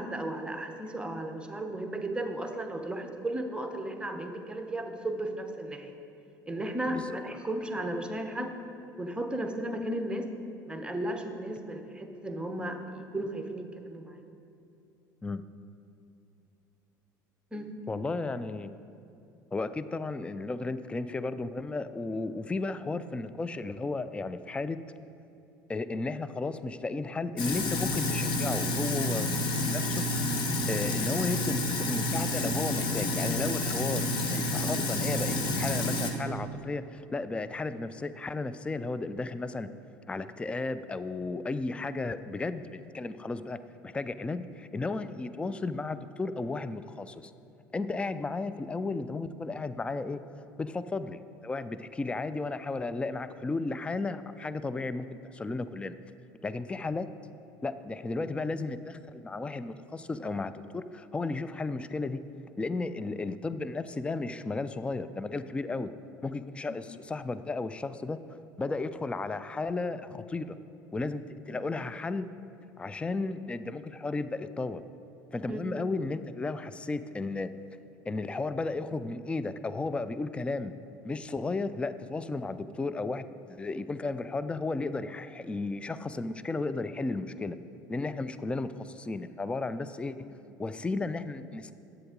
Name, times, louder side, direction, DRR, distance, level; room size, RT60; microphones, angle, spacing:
voice 1, 0.0-5.9 6.5-8.5 9.0-10.3 10.7-14.2 17.5-17.7 66.7-66.8 71.5-71.6 75.5-75.6, right 1 dB, 10° right, 5 dB, 0.9 m, -35 dB
voice 2, 17.9-18.8 19.5-24.8 25.7-34.1 34.3-39.7 40.1-43.6 43.8-47.3 47.7-56.0 56.4-57.1 57.6-62.2 62.6-65.9 66.2-70.6 70.9-72.3 72.8-74.8 75.3-77.5 78.1-80.7 81.0-87.6 87.9-90.3 90.6-91.7, left 3 dB, 10° left, 13 dB, 0.3 m, -34 dB
Sink (filling or washing), 27.4-36.1, left 2 dB, 45° left, 1.1 m, -29 dB
10.5 x 8.1 x 3.7 m, 2.7 s
figure-of-eight pair, 65°, 11 cm